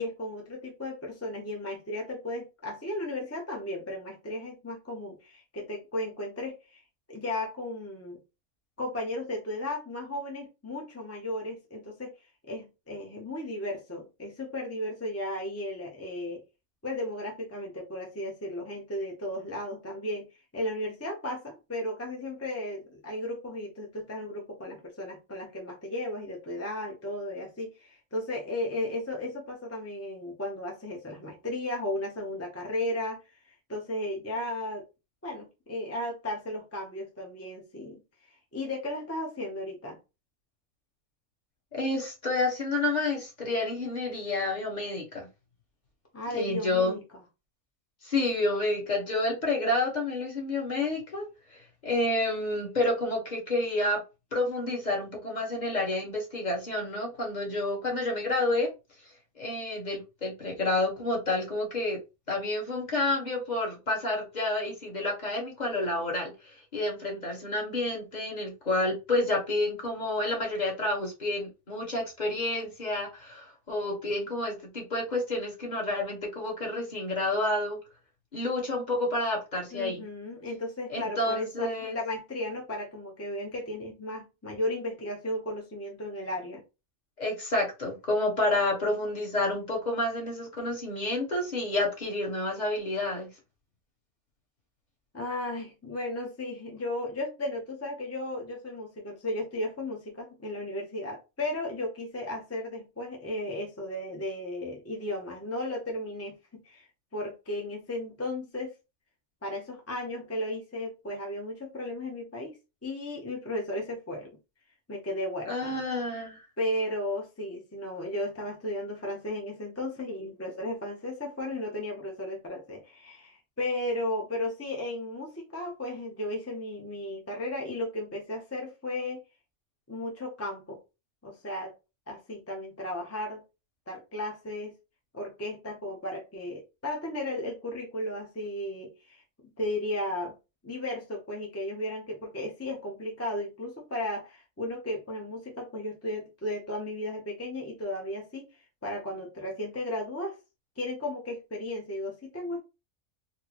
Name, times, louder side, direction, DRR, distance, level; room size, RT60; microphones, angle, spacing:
voice 1, 0.0-6.8 7.1-8.2 8.8-12.1 12.5-16.4 16.8-20.3 20.5-34.8 35.2-38.0 38.3-40.0 46.1-47.0 79.7-86.6 95.1-108.7 109.4-112.6 112.8-114.3 114.9-115.8 116.1-116.2 116.6-129.2 129.9-130.8 131.2-131.7 132.1-133.4 133.9-134.7 135.1-139.2 139.6-140.3 140.6-148.5 148.8-150.4 150.8-152.6, left 1 dB, 20° left, 0 dB, 0.4 m, -35 dB
voice 2, 41.7-45.3 46.3-47.0 48.0-54.0 54.3-58.7 59.4-62.0 62.3-77.8 78.3-80.0 80.9-82.0 87.2-93.3 115.5-116.4, left 2 dB, 35° left, -1 dB, 1.1 m, -29 dB
4.3 x 2.1 x 2.8 m, 0.27 s
omnidirectional pair, 1.5 m